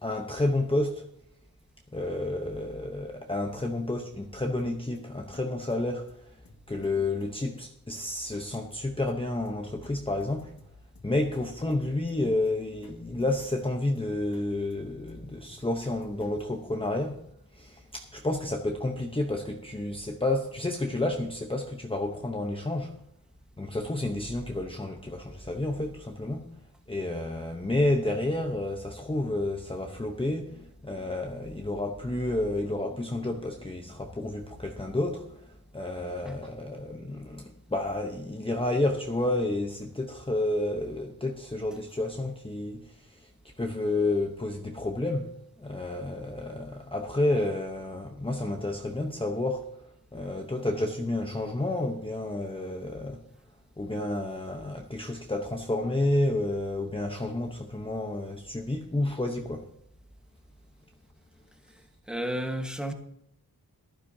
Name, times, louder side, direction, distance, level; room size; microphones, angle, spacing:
voice 1, 0.0-1.1 1.9-6.4 6.7-10.5 11.0-17.2 17.5-23.0 23.6-26.5 26.9-43.3 43.6-45.3 45.6-49.7 50.1-53.2 53.8-59.7, left 2 dB, 15° left, 0.9 m, -30 dB
Drum kit, 4.6-5.0 5.3-5.5 5.7-5.8 6.1-6.2 6.5-7.0 7.2-7.3 7.6-7.7 8.0-8.5 8.7-8.8 9.1-10.0 10.2-11.5 11.7-11.8 12.1-12.2 12.5-13.0 13.2-14.5 14.7-16.4, left 2 dB, 60° left, 1.9 m, -56 dB
voice 2, 62.1-62.9, equal, ahead, 1.3 m, -32 dB
15.0 x 11.5 x 2.8 m
wide cardioid pair, 105°, 38 cm